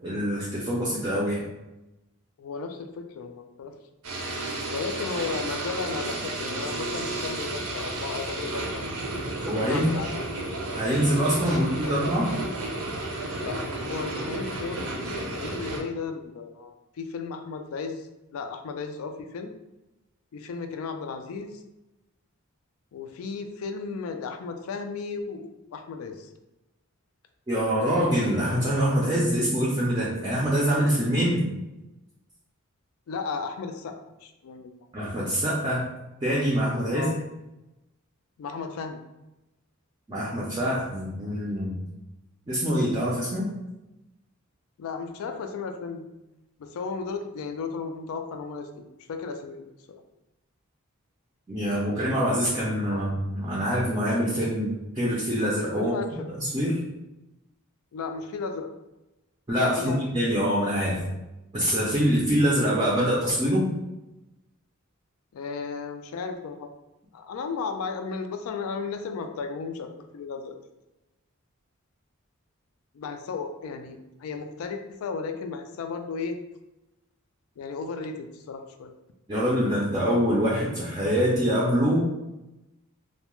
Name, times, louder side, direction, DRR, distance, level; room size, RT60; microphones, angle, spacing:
voice 1, 0.0-1.4 9.4-9.9 10.7-12.3 27.5-31.5 34.9-35.9 36.2-37.1 40.1-41.8 42.5-43.5 51.5-55.9 56.4-56.8 59.5-61.1 61.5-63.7 79.3-82.0, equal, 20° right, -6 dB, 0.4 m, -25 dB
voice 2, 2.4-3.7 4.7-8.9 9.5-10.4 11.5-12.0 13.4-19.5 20.3-21.6 22.9-26.3 33.1-34.7 36.9-37.1 38.4-39.0 44.8-46.0 46.6-50.0 52.9-53.0 55.8-56.3 57.9-58.7 59.8-60.0 65.3-66.7 67.1-70.6 72.9-76.4 77.6-78.9, left 4 dB, 75° left, 7 dB, 0.3 m, -35 dB
sound 1, 4.0-15.8, right 2 dB, 80° right, 0.5 m, -32 dB
2.2 x 2.1 x 3.0 m, 0.97 s
head